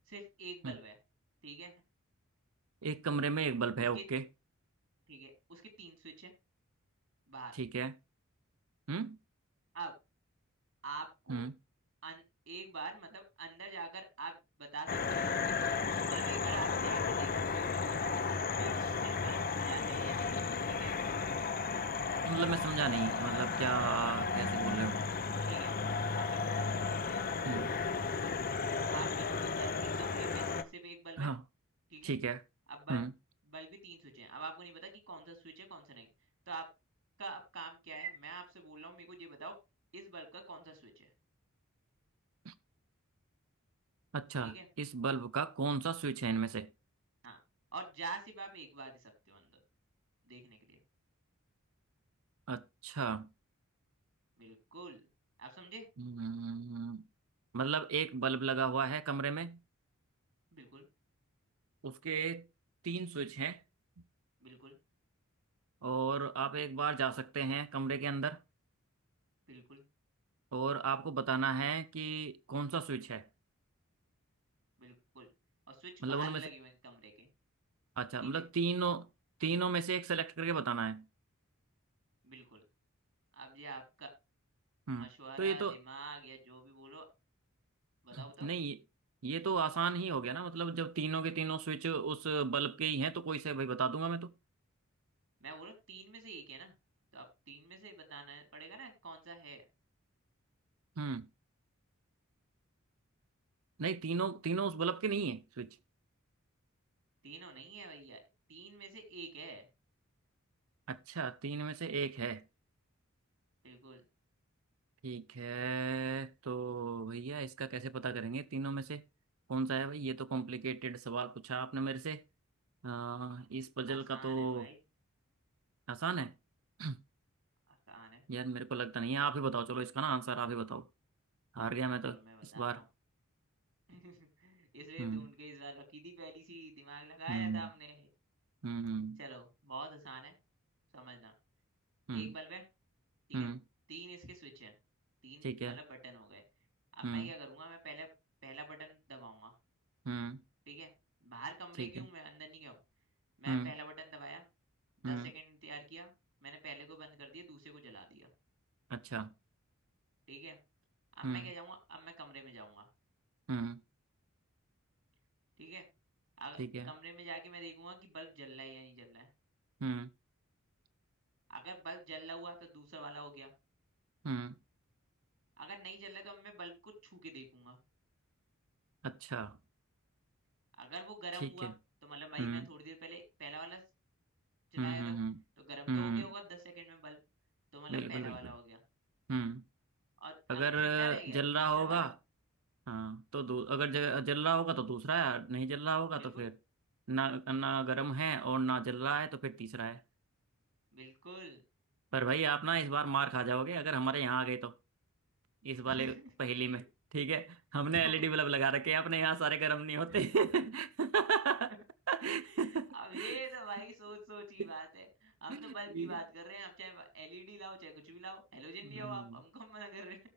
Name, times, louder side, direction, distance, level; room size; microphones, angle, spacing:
voice 1, 0.1-1.0 1.4-1.7 3.8-4.0 5.1-6.3 7.3-7.5 9.7-9.9 10.8-11.4 12.0-15.5 16.1-18.0 18.6-20.4 20.7-20.9 25.5-25.7 26.1-27.6 28.9-31.3 31.9-32.1 32.7-33.0 33.5-36.1 36.5-36.7 37.2-39.5 39.9-41.1 44.4-44.7 47.2-47.4 47.7-49.6 50.3-50.8 54.4-55.0 55.4-55.9 60.5-60.9 64.4-64.8 69.5-69.8 74.8-75.3 75.7-77.3 78.2-78.5 82.2-82.6 83.3-84.1 85.0-87.1 88.0-88.5 95.4-96.7 97.1-99.6 107.2-108.2 108.5-109.7 113.6-114.0 123.9-124.8 127.7-128.2 132.0-132.8 133.9-138.1 139.2-140.4 140.9-141.3 142.1-142.6 143.3-143.5 143.9-144.7 145.2-146.4 147.0-148.1 148.4-149.5 150.7-150.9 151.2-152.8 153.4-154.4 155.1-156.1 156.4-158.3 160.3-160.6 161.2-162.9 165.6-165.8 166.4-166.6 166.8-169.3 171.5-173.5 175.6-177.8 180.8-181.7 182.0-183.8 184.7-185.2 185.6-187.2 187.7-188.8 190.2-192.1 196.1-196.5 200.9-201.6 205.9-206.3 206.7-206.8 207.9-208.2 210.1-210.2 212.4-220.2, right 3 dB, 70° right, 3.6 m, -47 dB
voice 2, 2.8-4.2 7.5-7.9 8.9-9.2 11.3-11.5 22.3-25.0 27.4-27.7 31.2-31.4 32.0-32.4 32.9-33.1 42.5-42.6 44.1-46.7 52.5-53.3 56.0-57.0 57.5-59.6 61.8-62.4 62.8-63.6 65.8-68.4 70.5-73.3 76.0-76.4 78.0-79.1 79.4-81.0 84.9-85.1 85.4-85.8 88.1-88.8 89.2-94.3 101.0-101.3 103.8-105.8 110.9-112.4 115.0-119.0 119.5-122.2 122.8-124.7 125.9-126.3 126.8-127.0 128.3-130.8 131.5-132.2 132.4-132.8 135.0-135.3 137.3-137.6 138.6-139.2 142.1-142.3 143.3-143.6 145.4-145.8 147.0-147.3 150.1-150.4 151.8-152.1 153.5-153.7 155.0-155.3 158.9-159.3 161.2-161.5 163.5-163.8 166.6-166.9 169.8-170.1 174.2-174.5 179.0-179.5 181.4-181.7 182.4-182.7 184.8-185.4 185.9-186.3 187.9-188.4 189.3-189.6 190.5-192.1 192.9-196.6 197.1-200.0 202.1-204.7 205.6-206.9 207.1-211.7 212.1-213.4 214.6-214.7 215.5-216.1 218.8-219.2, right 5 dB, 85° right, 0.7 m, -35 dB
sound 1, 14.9-30.6, left 4 dB, 45° left, 0.9 m, -34 dB
16.5 x 7.2 x 3.4 m
head